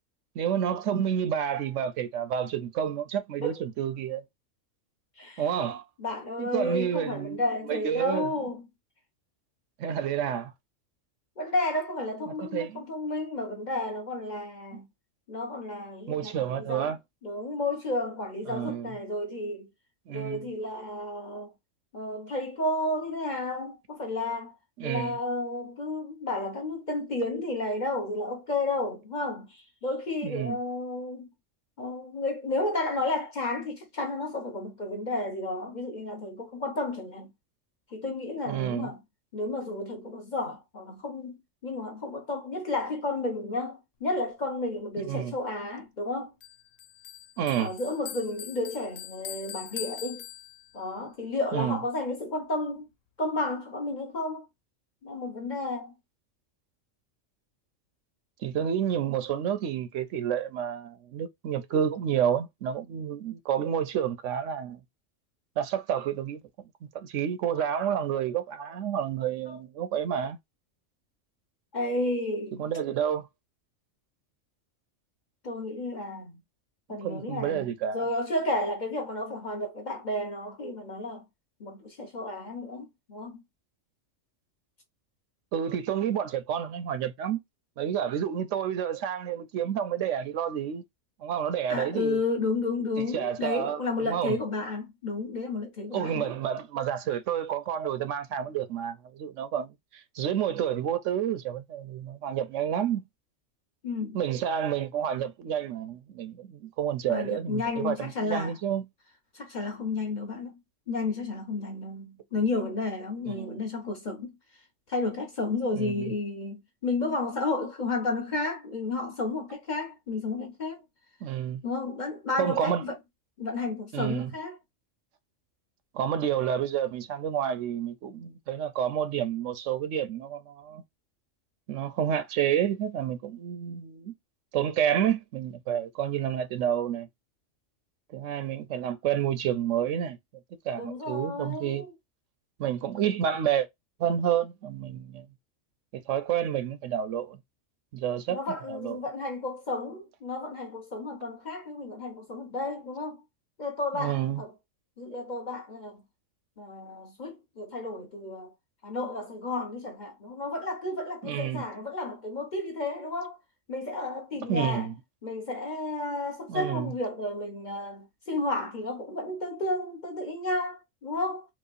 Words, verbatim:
Nếu mà nó thông minh như bà thì vào, kể cả vào trường công nó cũng chấp mấy đứa trường tư kia, đúng không? Bạn Chứ còn ơi, như không phải vấn đề mấy thế đứa đâu. thế là thế nào? Vấn đề nó không phải là Mà thông tôi minh hay thấy không thông minh, mà vấn đề nó còn là nó còn là cái gì, môi là trường quản đó lý giáo, nữa. đúng, môi trường quản lý giáo dục Ừ. này, rồi thì rồi Ừ. thì là ờ, thầy cô như thế nào, có phải là là Ừ. cứ bảo là các nước tân tiến thì này đâu thì là ok đâu, đúng không? Đôi khi ờ, Ừ. ờ, người, nếu người ta đã nói là chán thì chắc chắn là nó sẽ phải có một cái vấn đề gì đó, ví dụ như là thầy cô không quan tâm chẳng hạn. Thì tôi nghĩ là nếu mà Ừ. nếu mà dù thầy cô có giỏi hoặc là không, nhưng mà không có tâm, nhất là khi con mình nhá, nhất là khi con mình là một đứa trẻ Ừ. châu Á, đúng không? Ở Ừ. giữa một rừng những đứa trẻ ờ, bản địa đi, đó thì liệu là họ Ừ. có dành cái sự quan tâm công bằng cho con mình hay không, là một vấn đề. Thì tôi nghĩ nhiều một số nước thì cái tỷ lệ mà nước nhập cư cũng nhiều ấy, nó cũng có cái môi trường khá là đa sắc tộc, thì tôi nghĩ cũng, cũng thậm chí cô giáo cũng là người gốc Á hoặc là người ờ, gốc ấy mà, Ê, chứ có vấn đề gì đâu, tôi nghĩ là phần không, lớn không vấn là, đề gì cả. rồi nó chưa kể là cái việc mà nó phải hòa nhập với bạn bè nó khi mà nó là một đứa trẻ châu Á nữa, đúng không? Ừ thì tôi nghĩ bọn trẻ con nó nhanh hòa nhập lắm, mấy cả ví dụ như tôi bây giờ sang thì mới kiếm xong mới đẻ thì lo gì, đúng không? Nó đẻ ở À, đấy thì ừ, đúng đúng thì chả đúng, đấy cũng sợ, là một đúng lợi thế của không? bạn, đúng, đấy là một lợi thế của Ồ, nhưng bạn. mà, mà mà giả sử tôi có con rồi tôi mang sang vẫn được mà, ví dụ nó còn dưới mười tuổi thì vô tư, chả vấn đề gì, nó hòa nhập nhanh lắm. Ừ. Mình sang mình cũng hòa nhập cũng nhanh mà, mình cũng không còn Hòa trẻ nữa nhập thì mình thấy nhanh hòa nhập chắc chắn cũng nhanh đấy là chứ. chắc chắn là không nhanh đâu bạn ạ. Nhanh chắc chắn là không nhanh đâu, nó nhiều vấn đề lắm, nhiều vấn đề Ừ. trong cuộc sống, thay đổi cách sống rồi thì Ừ. mình bước vào một xã hội hoàn toàn khác, mình họ sống một cách khác, mình sống một cách khác, Ừ. đúng không? Vẫn bao Không, nhiêu có cách một vận vận hành cuộc sống nó ừ, khác. có một điều là bây giờ mình sang nước ngoài thì mình cũng thấy là có một điểm, một số cái điểm nó nó nó không hạn chế, thứ nhất là mình cũng tốn kém ấy, mình phải coi như làm lại từ đầu này, thứ hai mình cũng phải làm quen môi trường mới này, tất cả mọi Đúng thứ, trong rồi. khi mình cũng ít bạn bè hơn hơn mà mình, cái thói quen mình cũng phải đảo lộn, giờ giấc Nó cũng phải đảo vận lộn. vận hành cuộc sống, nó vận hành cuộc sống hoàn toàn khác với mình vận hành cuộc sống ở đây, đúng không? Bây giờ tôi bạn Ừ. ở ví dụ như tôi bạn là uh, switch rồi thay đổi từ Hà Nội vào Sài Gòn đi chẳng hạn, nó, nó vẫn là cứ vẫn là cứ diễn Ừ. giải, nó vẫn là một cái mô típ như thế, đúng không? Mình sẽ ở tìm nhà, Ừ. mình sẽ uh, sắp xếp Ừ. công việc, rồi mình uh, sinh hoạt thì nó cũng vẫn tương tương tương tự như nhau, đúng không?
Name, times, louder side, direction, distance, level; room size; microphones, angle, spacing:
voice 1, 0.4-4.3 5.4-5.9 6.4-7.4 7.7-8.3 9.8-10.5 12.3-12.8 14.7-14.8 16.1-17.0 18.5-19.0 20.1-20.5 24.8-25.2 30.2-30.6 38.5-38.9 45.0-45.3 47.4-47.7 51.5-51.8 58.4-64.8 65.6-66.4 66.9-70.4 72.6-73.3 76.9-78.1 85.5-87.4 87.8-90.8 91.2-92.2 93.0-94.4 95.9-103.0 104.1-108.8 113.3-113.6 115.7-116.1 121.2-121.6 122.3-122.8 123.9-124.3 125.9-130.8 131.7-134.1 134.5-137.1 138.1-140.2 140.6-141.8 142.6-143.7 144.0-145.3 145.9-147.4 147.9-148.4 148.7-149.0 153.9-154.4 161.2-161.6 164.5-164.9 166.5-166.9, right 9 dB, 75° right, 0.9 m, -29 dB
voice 2, 5.2-5.5 6.0-8.6 11.4-14.9 15.3-16.9 17.2-19.7 20.1-21.5 21.9-24.5 24.8-31.3 31.8-37.3 37.9-39.0 39.3-46.3 47.6-50.2 50.7-52.9 53.2-54.5 55.0-55.9 67.5-67.8 69.5-69.6 71.7-72.6 75.4-76.4 76.9-77.7 77.9-81.2 81.6-83.4 91.7-96.3 103.8-104.2 107.1-108.5 109.3-110.6 110.9-114.3 114.9-120.8 121.6-122.9 123.4-124.6 140.8-141.9 148.3-153.2 153.6-154.5 155.0-156.0 156.6-158.5 158.8-163.4 163.7-164.9 165.2-171.4, left 2 dB, 40° left, 1.0 m, -32 dB
Bell, 46.4-50.9, left 12 dB, 90° left, 1.0 m, -42 dB
4.7 x 2.4 x 2.5 m
omnidirectional pair, 1.3 m